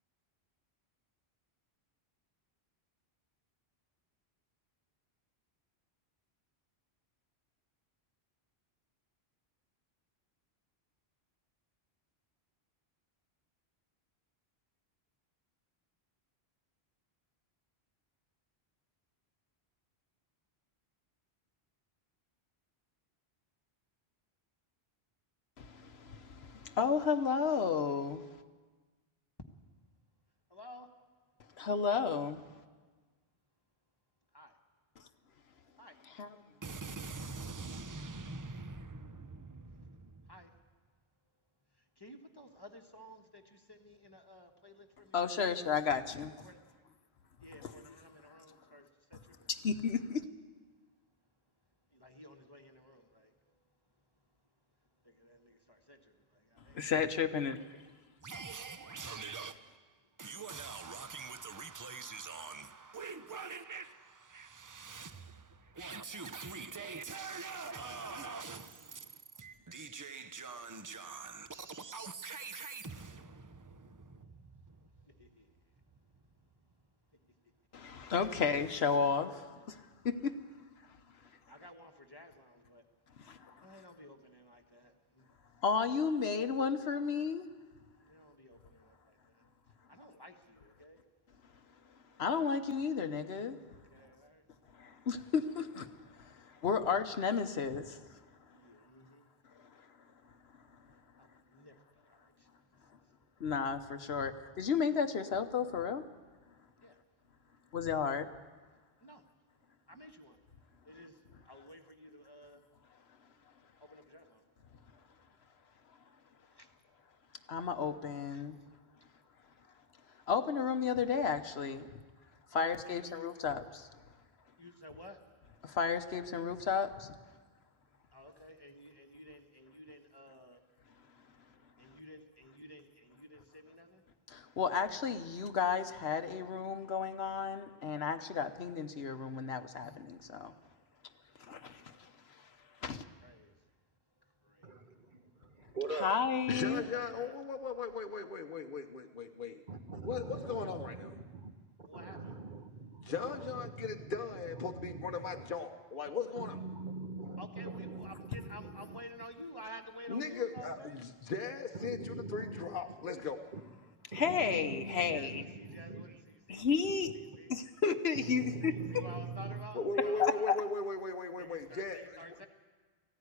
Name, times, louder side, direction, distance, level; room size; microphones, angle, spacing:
voice 1, 25.6-28.2 31.6-32.4 36.2-36.3 45.1-46.4 47.6-47.7 49.5-50.2 56.7-57.6 77.7-79.8 80.0-80.4 83.3-83.5 85.6-87.4 92.2-93.6 94.8-95.9 96.2-96.3 96.6-98.0 103.4-106.1 107.7-108.3 117.5-118.6 120.3-121.9 122.5-123.9 125.6-127.1 134.3-140.5 141.5-142.1 142.8-143.0 145.9-146.8 164.1-165.4 166.5-167.1 167.5-169.0 170.2-170.6, left 6 dB, 75° left, 1.2 m, -33 dB
voice 2, 30.5-30.9 34.3-34.5 35.8-35.9 40.3-40.5 42.0-45.5 46.4-46.6 47.4-48.8 49.1-49.2 51.9-53.3 55.2-56.0 56.5-56.8 75.2-75.5 81.5-82.8 83.6-85.3 88.0-89.1 89.9-91.0 93.7-94.4 98.5-99.2 101.2-101.7 102.1-102.2 106.8-106.9 109.0-109.2 109.9-110.4 110.9-111.1 111.5-112.6 113.9-114.4 116.6-116.7 118.3-118.4 122.5-123.1 124.6-125.2 128.1-130.6 131.8-134.0 143.2-143.5 144.5-144.6 146.8-147.4 151.9-152.3 157.4-161.0 165.0-166.9 167.1-167.6 168.6-170.7 171.3-172.5, left 1 dB, 20° left, 1.3 m, -52 dB
voice 3, 36.6-40.3 58.2-74.9 165.5-165.6 166.1-166.2, right 4 dB, 20° right, 0.7 m, -45 dB
voice 4, 144.6-146.1 149.7-151.5 151.8-155.5 156.3-159.0 161.7-162.6 163.5-163.6 164.1-166.0 167.0-167.1 168.2-169.6, right 3 dB, 50° right, 1.5 m, -43 dB
voice 5, 146.5-149.6 150.0-151.1 153.0-156.6 160.1-163.4 169.7-172.0, left 4 dB, 55° left, 1.0 m, -38 dB
18.5 x 15.5 x 9.7 m
omnidirectional pair, 1.1 m